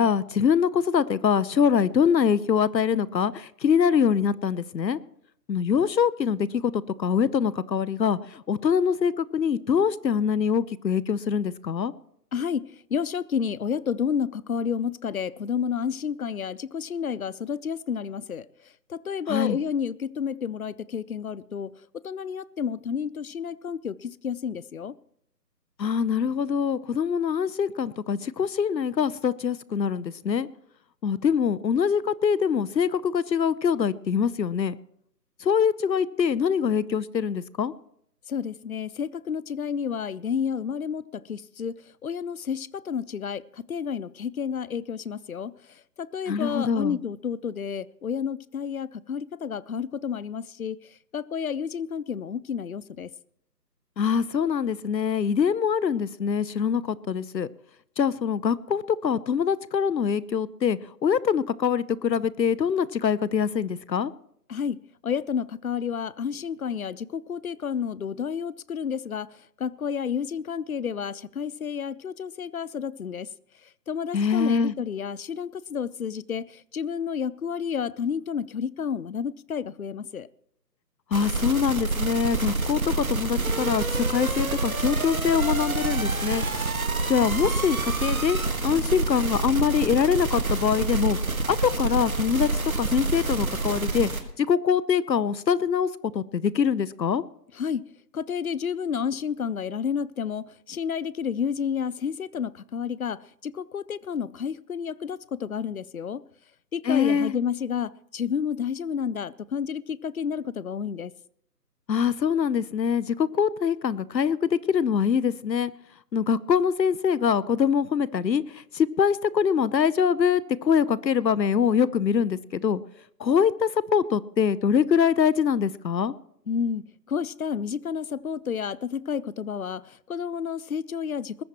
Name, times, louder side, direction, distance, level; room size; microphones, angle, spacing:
voice 1, 0.0-5.0 5.5-11.9 19.3-19.6 25.8-30.5 31.0-34.8 35.4-37.7 46.3-47.0 54.0-57.5 58.0-64.1 74.1-74.7 81.1-86.4 87.1-88.4 88.6-91.2 91.5-92.5 92.8-94.1 94.4-97.2 106.8-107.3 111.9-115.7 116.1-118.4 118.7-122.8 123.2-126.1, left 7 dB, 85° left, 0.8 m, -24 dB
voice 2, 12.3-12.7 12.9-18.5 18.9-21.7 22.0-24.9 38.3-41.8 42.0-45.5 46.0-50.8 51.1-53.1 64.5-64.8 65.0-69.3 69.6-73.3 73.9-80.3 97.5-97.8 98.1-106.2 106.7-111.1 126.5-131.4, left 7 dB, 60° left, 0.5 m, -30 dB
sound 1, 81.1-94.2, right 3 dB, 55° right, 1.8 m, -27 dB
20.5 x 13.0 x 3.0 m
figure-of-eight pair, 175°, 49 cm